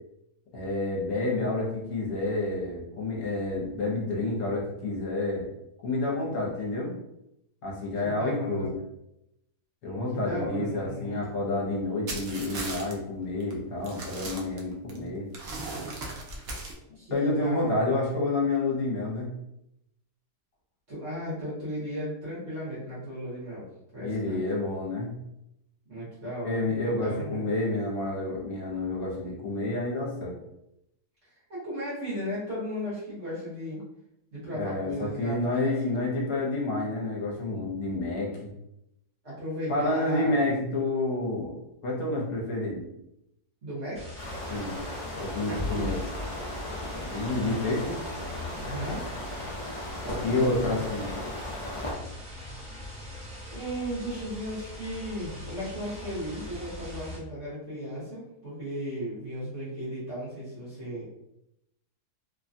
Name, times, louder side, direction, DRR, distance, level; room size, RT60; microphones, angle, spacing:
voice 1, 0.5-5.5 5.8-6.9 7.6-8.8 9.8-15.3 17.1-19.3 24.0-25.1 26.4-30.3 34.5-38.5 39.7-41.5 41.8-42.8 44.5-44.7 45.2-46.0 47.0-48.0 50.2-51.1, left 2 dB, 65° left, -3 dB, 1.3 m, -29 dB
voice 2, 8.0-8.8 10.1-11.2 17.0-18.0 20.9-23.7 23.9-24.4 25.9-27.4 31.2-33.8 34.3-35.9 39.2-40.4 43.6-44.0 45.4-46.1 47.4-48.0 48.6-49.1 50.0-50.9 53.5-61.1, equal, 45° right, -9 dB, 1.2 m, -36 dB
sound 1, 12.1-12.9 13.4-13.5 13.8-15.0 15.3-16.7, right 2 dB, 70° right, 0.6 m, -37 dB
sound 2, 43.9-57.2, left 1 dB, 5° right, 0.7 m, -40 dB
sound 3, 44.2-51.9, left 1 dB, 35° left, 0.5 m, -37 dB
3.0 x 2.3 x 2.6 m, 0.84 s
omnidirectional pair, 1.7 m